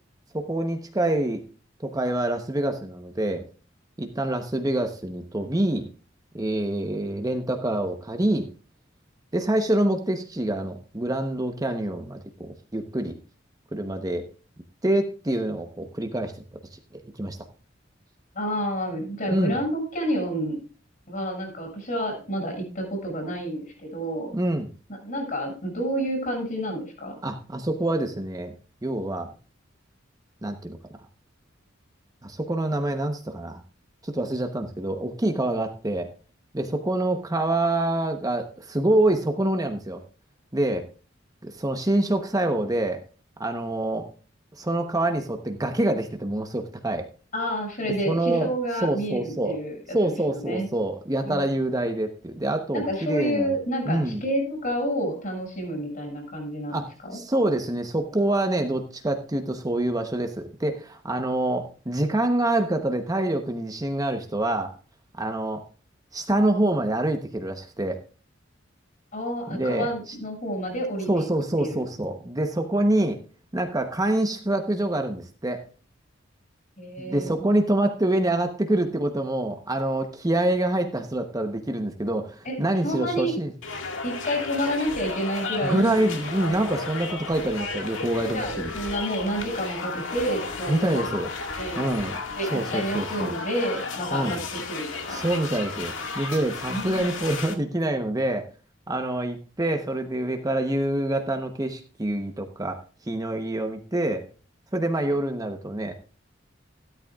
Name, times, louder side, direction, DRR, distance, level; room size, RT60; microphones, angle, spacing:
voice 1, 0.3-1.4 1.8-3.5 4.0-5.9 6.3-8.5 9.3-13.2 13.7-14.2 14.8-16.3 16.7-17.4 19.3-19.6 24.3-24.7 27.2-28.5 28.8-29.3 30.4-30.8 32.2-33.6 34.0-36.1 36.5-40.0 40.5-40.8 41.4-43.0 43.4-44.1 44.5-47.1 48.1-48.5 48.8-49.6 49.9-53.5 53.9-54.2 56.7-64.7 65.2-65.6 66.1-68.0 69.5-69.9 71.1-73.2 73.5-75.6 77.0-83.5 85.6-88.7 90.7-91.3 91.8-92.2 92.5-93.3 94.1-94.4 95.1-98.5 98.9-104.2 104.7-105.9, right 1 dB, 20° right, 5 dB, 0.9 m, -26 dB
voice 2, 18.3-20.6 21.1-24.3 24.9-27.2 47.3-50.7 51.2-51.5 52.7-56.8 57.0-57.2 69.1-71.2 71.6-71.8 76.8-77.4 82.4-82.6 82.8-83.3 84.0-86.0 88.3-91.0 91.6-91.8 92.3-95.2 96.7-97.0, equal, 45° left, 1 dB, 6.8 m, -29 dB
sound 1, 83.6-97.5, left 4 dB, 85° left, 1.9 m, -33 dB
13.5 x 12.5 x 2.4 m, 0.37 s
head